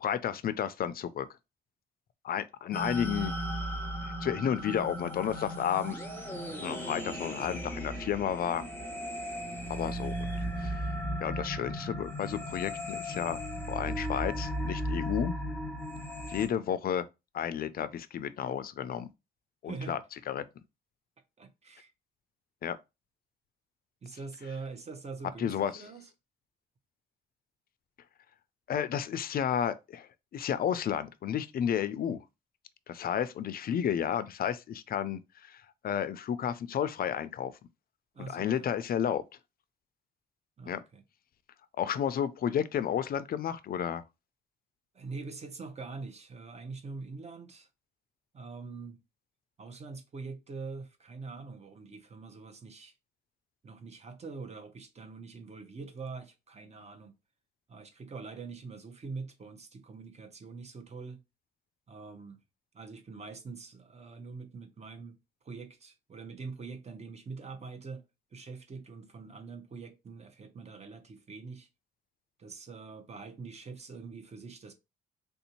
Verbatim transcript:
freitags mittags dann zurück. Ein, an einigen, so hin und wieder auch mal donnerstags abends, wenn man freitags noch einen halben Tag in der Firma war. Aber so. Und, ja, und das Schönste bei so Projekten ist ja, vor allem Schweiz, nicht E U, jede Woche ein Liter Whisky mit nach Hause genommen. Und klar, Zigaretten. Ja. Ist das, äh, ist das da so? Habt ihr sowas? Äh, das ist ja, ist ja Ausland und nicht in der E U. Das heißt, und ich fliege ja, das heißt, ich kann äh, im Flughafen zollfrei einkaufen. Und so. Ein Liter ist erlaubt. Ah, ja. Okay. Auch schon mal so Projekte im Ausland gemacht, oder? Nee, bis jetzt noch gar nicht. Äh, eigentlich nur im Inland. Ähm, Auslandsprojekte, keine Ahnung, warum die Firma sowas nicht noch nicht hatte oder ob ich da noch nicht involviert war. Ich habe keine Ahnung. Äh, ich kriege auch leider nicht immer so viel mit. Bei uns ist die Kommunikation nicht so toll. Ähm, also ich bin meistens äh, nur mit, mit meinem Projekt oder mit dem Projekt, an dem ich mitarbeite, beschäftigt, und von anderen Projekten erfährt man da relativ wenig. Das äh, behalten die Chefs irgendwie für sich. Das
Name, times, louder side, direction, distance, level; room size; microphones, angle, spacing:
voice 1, 0.0-1.3 2.2-3.4 3.8-3.9 4.2-6.1 6.6-8.6 9.7-10.3 10.6-10.8 11.2-15.3 16.3-17.1 17.3-19.1 19.6-20.0 20.3-20.5 22.6-22.8 25.4-25.8 28.7-32.2 32.9-37.5 38.3-39.2 40.7-40.8 41.8-44.0, left 9 dB, 50° left, 0.4 m, -32 dB
sound 1, 2.7-16.5, equal, 10° left, 0.9 m, -36 dB
voice 2, 19.6-20.0 21.4-21.9 24.0-26.1 38.1-38.7 40.6-41.0 44.9-47.7 48.3-49.0 49.6-52.9 53.6-57.1 57.7-61.2 61.9-62.4 62.7-65.1 65.4-68.0 68.3-71.7 72.4-74.7, right 4 dB, 35° right, 0.7 m, -44 dB
3.5 x 2.6 x 2.8 m
cardioid pair, 90°, 20 cm